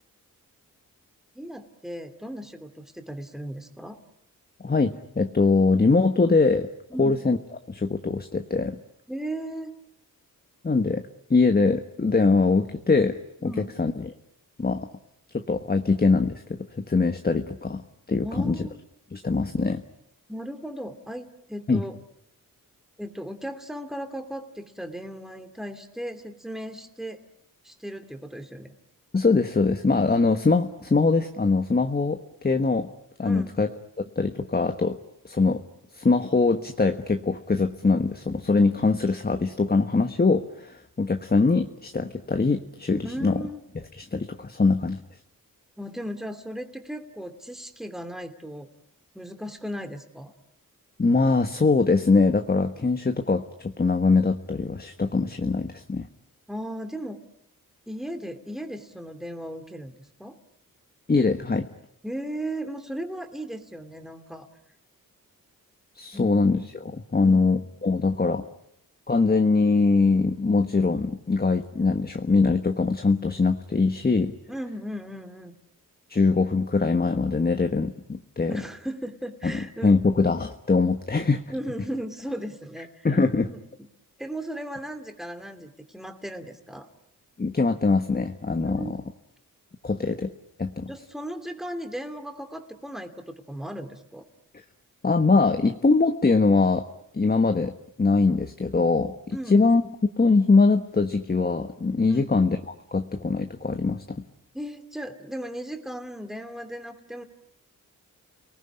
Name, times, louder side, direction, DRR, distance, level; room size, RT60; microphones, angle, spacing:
voice 1, 1.3-4.0 6.9-7.1 9.1-9.7 13.4-13.7 18.2-18.8 20.3-22.0 23.0-27.2 27.6-28.7 33.2-33.5 43.0-43.6 45.8-48.7 49.1-50.3 56.5-57.2 57.9-59.9 60.2-60.3 62.0-64.5 66.1-66.4 67.2-67.4 74.5-75.5 78.5-80.0 81.5-83.1 83.5-83.6 84.2-86.9 88.6-88.9 90.9-94.3 99.3-99.6 102.1-102.3 104.5-107.2, equal, ahead, 7 dB, 2.7 m, -36 dB
voice 2, 4.6-6.7 7.0-7.4 7.7-8.8 10.6-13.9 14.6-14.8 15.3-17.8 18.1-18.7 19.1-19.8 21.7-21.8 29.1-32.9 33.2-33.7 34.2-35.0 35.2-35.6 35.9-43.4 44.0-45.0 51.0-56.1 61.1-61.7 65.9-68.4 69.1-74.3 76.1-78.5 79.4-81.4 83.0-83.5 87.4-89.0 89.8-90.3 90.6-90.9 95.0-96.9 97.1-99.8 100.2-102.6 102.9-104.2, left 3 dB, 25° left, 7 dB, 1.3 m, -22 dB
29.5 x 19.5 x 10.0 m, 0.79 s
wide cardioid pair, 90°, 35 cm